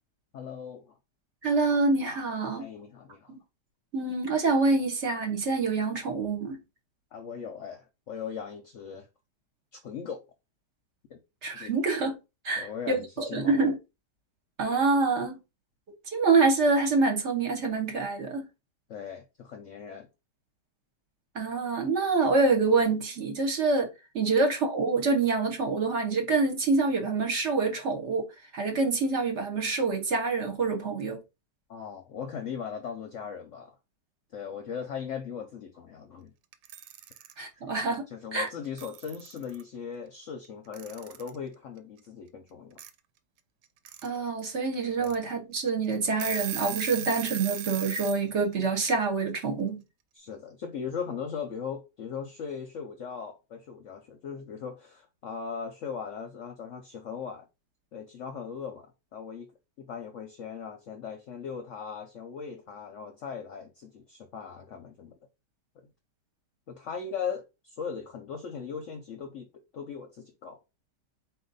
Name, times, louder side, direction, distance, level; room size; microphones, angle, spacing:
voice 1, 0.3-1.0 2.5-3.3 7.1-9.1 9.7-10.2 11.1-11.2 11.6-11.7 12.6-13.6 18.9-20.1 24.3-24.4 31.7-33.8 34.3-36.3 38.1-42.8 45.0-45.1 46.9-47.1 50.1-57.4 57.9-59.5 59.8-65.1 66.7-70.6, left 6 dB, 60° left, 0.8 m, -39 dB
voice 2, 1.4-2.7 3.3-3.4 3.9-6.6 11.4-12.1 12.4-13.8 14.6-15.4 16.1-18.5 21.3-23.9 24.1-28.3 28.5-31.2 37.4-38.0 38.3-38.5 44.0-49.8, right 4 dB, 50° right, 1.0 m, -26 dB
Alarm / Clock, 36.5-37.3 38.5-38.6 38.8-39.6 40.7-41.4 42.8-42.9 43.6-44.1 44.5-44.6 45.0-45.1 45.7-45.8 46.0-48.2, right 9 dB, 80° right, 1.1 m, -37 dB
4.2 x 2.6 x 3.9 m
omnidirectional pair, 1.8 m